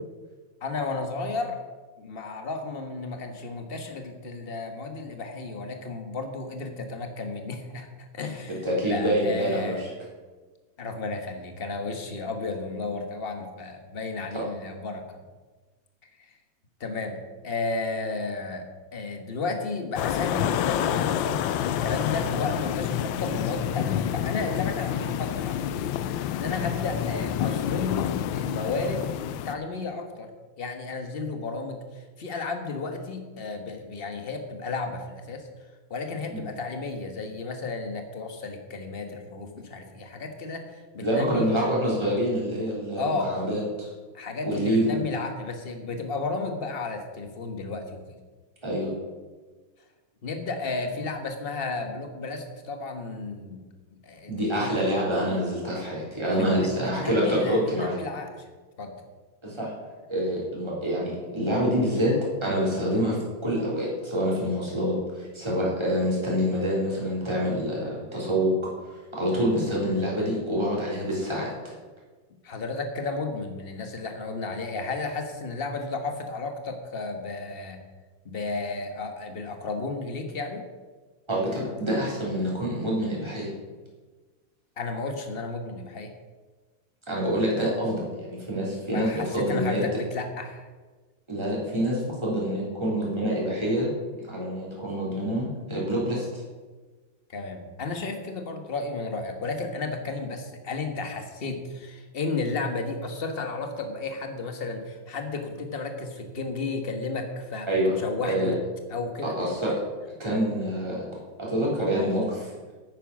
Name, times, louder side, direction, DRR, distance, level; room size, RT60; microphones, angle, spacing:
voice 1, 0.6-1.6 2.0-9.9 10.8-15.2 16.2-16.3 16.8-18.6 18.9-26.0 26.3-29.1 29.4-30.3 30.6-35.5 35.9-41.5 43.0-43.4 44.1-48.2 50.2-53.6 53.9-54.8 56.3-58.3 58.8-58.9 69.3-69.6 72.4-77.8 78.2-80.6 84.8-86.1 88.9-90.7 97.3-108.6 108.9-109.3, left 3 dB, 30° left, 6 dB, 1.3 m, -33 dB
voice 2, 8.6-9.9 14.3-14.5 36.3-36.4 41.0-43.9 44.4-45.0 48.6-48.9 54.3-58.0 59.4-59.7 60.1-62.1 62.4-68.5 69.1-71.5 81.3-83.5 87.1-89.8 91.3-93.9 94.3-96.4 107.7-108.0 108.2-108.5 109.4-109.7 110.2-111.0 111.4-112.5, equal, 10° right, -5 dB, 3.8 m, -26 dB
sound 1, 20.0-29.6, left 10 dB, 75° left, 1.3 m, -28 dB
10.0 x 9.0 x 6.2 m, 1.3 s
omnidirectional pair, 2.3 m